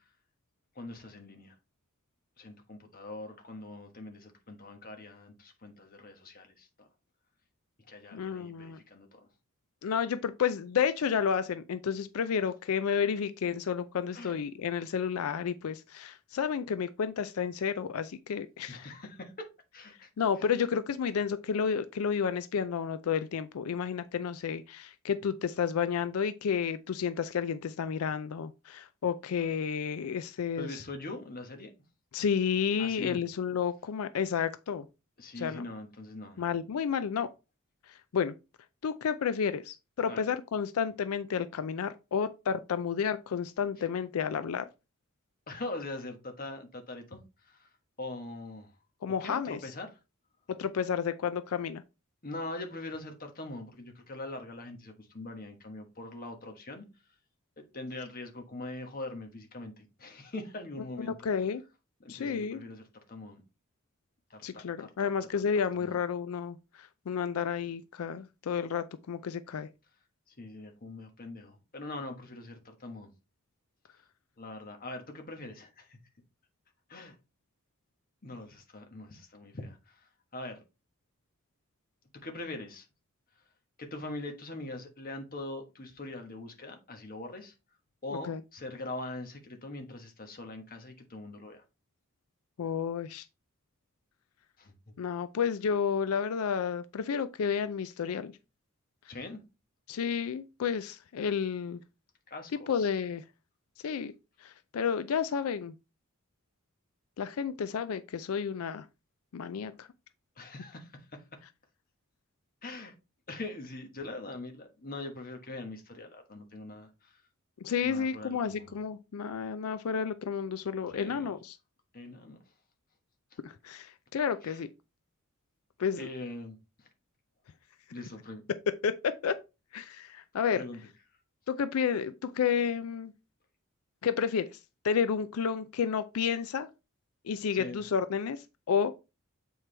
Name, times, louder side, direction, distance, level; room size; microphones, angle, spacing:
voice 1, 0.7-1.5 2.4-6.9 7.9-9.2 14.1-14.3 18.7-20.1 30.5-31.7 32.8-33.2 35.2-36.5 40.1-40.2 45.5-47.7 48.0-48.7 49.2-50.0 52.2-56.8 57.7-61.2 62.0-63.4 64.3-65.1 65.7-66.0 70.3-73.1 74.4-76.0 76.9-77.1 78.2-80.6 82.1-82.9 83.8-87.5 88.0-91.6 94.6-94.7 99.1-99.4 102.3-102.9 110.4-111.4 112.6-112.9 113.3-117.2 117.8-118.8 120.9-121.3 121.9-122.4 124.4-124.6 126.0-126.9 127.9-128.4 130.5-130.8 137.5-137.8, left 2 dB, 45° left, 1.3 m, -42 dB
voice 2, 8.1-8.8 9.8-18.9 20.2-30.8 32.1-34.9 35.4-35.7 36.4-37.3 37.9-38.3 38.8-44.7 49.0-49.6 50.5-51.8 61.0-61.6 62.1-62.6 64.4-69.7 88.3-88.4 92.6-93.3 95.0-98.3 99.9-101.8 102.7-103.2 103.8-104.1 104.4-105.7 107.2-108.9 109.3-109.9 117.6-121.6 123.4-124.7 125.8-126.1 128.5-129.4 129.7-130.6 131.5-133.1 134.0-134.6 134.8-136.7 137.2-138.9, left 7 dB, 90° left, 0.4 m, -31 dB
7.4 x 4.6 x 3.3 m
head